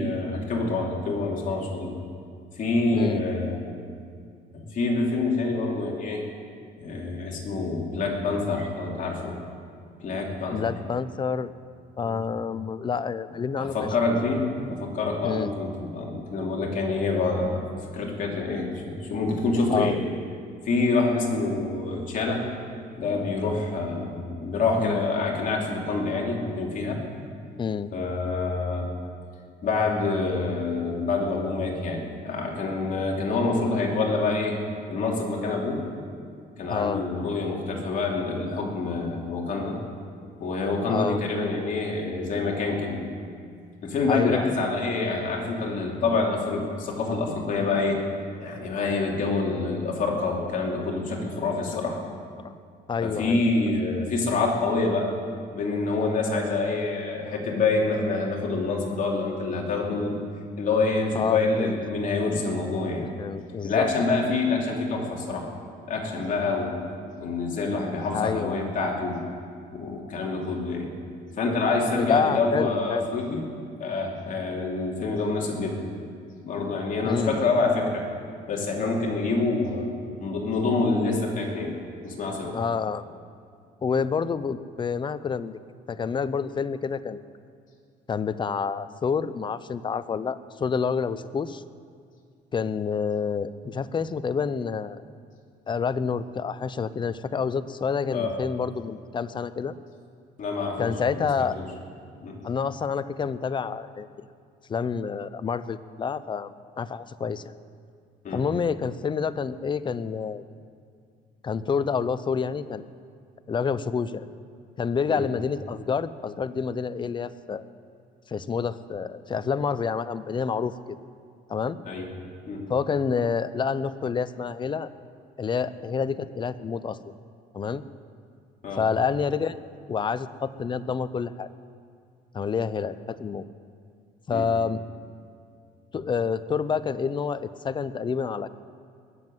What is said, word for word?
هكتبه طبعا، هكتبه واسمعه ان شاء الله. في امم. في فيلم تاني برضه يعني ايه، آه، اسمه بلاك بانثر لو انت عارفه. بلاك بانثر. بلاك بانثر. آم... لا كلمنا عنه كده افكرك شويه. بيه افكرك اه امم. كنت آه، كنت لما بقول لك يعني ايه بقى فكرته كانت ايه، شو ممكن تكون شفته اه. ايه. في واحد اسمه تشالا، ده بيروح آه، بيروح كده كان قاعد في البطن يعني ممكن فيها. امم. ف- بعد بعد ما ابوه مات يعني، كان كان هو المفروض هيتولى بقى ايه المنصب مكان ابوه. كان عنده اه. رؤية مختلفة بقى للحكم واكاندا. وهي واكاندا دي اه. تقريبا يعني ايه زي مكان كده. الفيلم بقى ايوه بيركز ايوه. على ايه يعني، عارف انت الطابع الافريقي، الثقافة الافريقية بقى ايه، يعني بقى ايه الجو الافارقة والكلام ده كله بشكل خرافي الصراحة. ففي ايوه ايوه. في صراعات قوية بقى بين ان هو الناس عايزة ايه حتة بقى ايه ان احنا هناخد المنصب ده ولا انت اللي هتاخده، اللي هو ايه نشوف بقى اه. إيه اللي- مين هيورث الموضوع يعني. الاكشن بالظبط. بقى فيه الاكشن فيه تحفة الصراحة. الاكشن بقى و- وان ازاي الواحد بيحافظ على الهوية ايوه. بتاعته والكلام ده كله يعني. فانت لو عايز ترجع وده لجو حلو حلو. افريقي، آه، آه، الفيلم ده مناسب جدا برضه يعني. انا مش امم. فاكره قوي على فكرة، بس احنا ممكن نجيبه ونضمه للليسته بتاعتنا يعني نسمعه سوا. اه. وبرضه ب- بما كنا بنك- بكملك برضه فيلم كده كان كان بتاع ثور، ما اعرفش انت عارفه ولا لا. ثور ده اللي هو راجل ابو شاكوش. كان آه، مش عارف كان اسمه تقريبا آه، راجنور ك- حاجه شبه كده، مش فاكر قوي بالظبط. السؤال ده كان فيلم اه برضه من كام سنه كده. لا ما كان اعرفوش، ما ساعتها سمعتوش. مم. انا اصلا انا كده كده متابع يعني افلام آه، مارفل كلها، فعارف احساسه كويس يعني. مم. فالمهم كان الفيلم ده كان ايه كان كان ثور ده او اللي هو ثور يعني، كان الراجل ابو شاكوش يعني. كان بيرجع مم. لمدينه اسجارد. اسجارد دي مدينه ايه اللي هي في في اسمه ده في, في افلام مارفل يعني، مثلا مدينه معروفه كده. تمام. ايوه. مم. فهو كان آه، لقى ان اخته اللي هي اسمها هيلا، اللي هي هيلا دي كانت الهه الموت اصلا. تمام. اه. فلقى ان هي رجعت وعايزه تخطط ان هي تدمر كل حاجه. تمام، اللي هي هيلا الهه الموت. ف مم. ت- آه، تور بقى كان ايه ان هو اتسجن تقريبا على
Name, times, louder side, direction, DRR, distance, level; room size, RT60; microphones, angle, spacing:
voice 1, 0.0-1.9 2.6-3.7 4.5-6.2 6.8-9.4 10.0-10.7 12.0-12.2 13.6-17.7 17.9-20.0 20.6-22.4 22.9-27.0 27.9-28.9 29.6-34.6 34.9-35.9 36.6-39.8 40.4-43.1 43.8-48.0 48.4-52.0 53.0-55.1 55.5-60.2 60.6-63.1 63.6-65.5 65.9-66.8 67.2-69.2 69.7-70.9 71.4-73.5 73.8-75.8 76.4-78.0 78.5-81.7 82.0-82.6 98.1-98.3 100.4-101.5 102.2-102.4 108.2-108.4 115.1-115.2 121.8-122.1 122.5-122.6 128.6-128.8 134.3-134.4, left 3 dB, 50° left, -1 dB, 2.9 m, -26 dB
voice 2, 10.5-11.5 12.0-13.7 15.2-15.5 19.7-20.0 24.8-25.0 27.6-27.9 36.7-37.0 40.9-41.2 44.1-44.5 51.5-51.6 52.4-52.5 52.9-53.4 61.1-61.8 63.2-63.9 68.1-68.6 72.0-73.1 77.0-77.5 79.2-79.4 82.5-83.0 83.8-85.6 85.9-87.2 88.1-91.6 92.5-95.0 95.7-99.8 100.8-101.6 102.4-104.3 104.7-107.4 108.3-110.4 111.4-112.8 113.5-114.3 114.8-117.6 118.3-121.0 121.5-121.8 122.7-124.9 125.4-127.0 127.5-127.8 128.7-129.6 129.9-131.5 132.3-133.5 134.3-134.8 135.9-138.5, left 6 dB, 30° left, 14 dB, 0.6 m, -28 dB
20.5 x 7.5 x 7.9 m, 2.2 s
cardioid pair, 110°, 17 cm